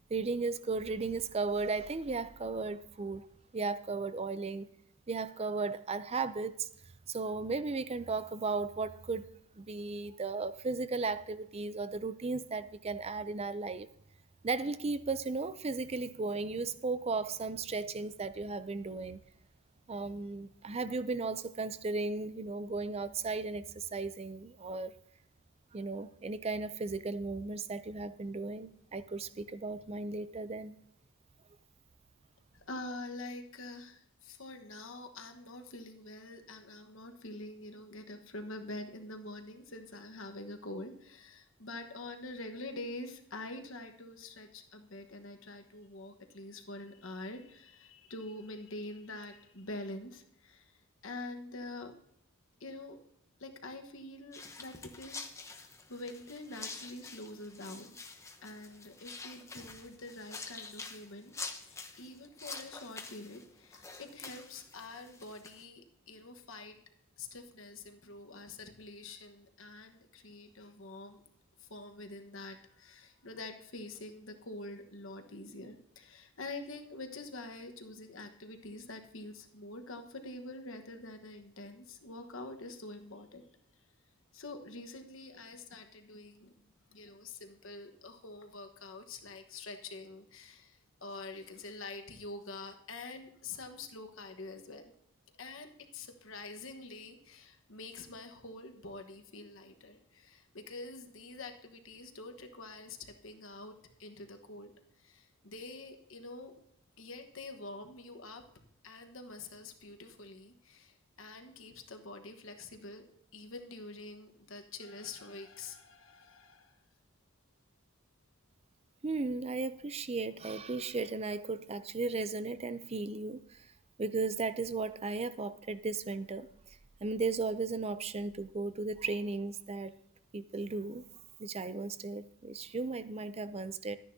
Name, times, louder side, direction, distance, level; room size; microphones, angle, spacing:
voice 1, 0.1-3.3 3.5-4.7 5.1-6.7 7.1-9.3 9.6-13.9 14.4-19.2 19.9-24.9 25.7-30.8 119.0-123.7 124.0-126.5 127.0-129.9 130.3-131.1 131.4-134.0, right 3 dB, 30° right, 0.4 m, -35 dB
voice 2, 32.5-51.9 52.6-53.0 53.4-55.3 55.9-58.0 58.4-66.8 67.2-71.2 71.6-83.5 84.3-86.5 86.9-94.9 95.4-106.6 107.0-108.5 108.8-113.1 113.3-116.8, left 2 dB, 60° left, 1.3 m, -46 dB
sound 1, 54.3-65.6, left 4 dB, 15° left, 0.8 m, -47 dB
13.0 x 9.9 x 2.8 m
head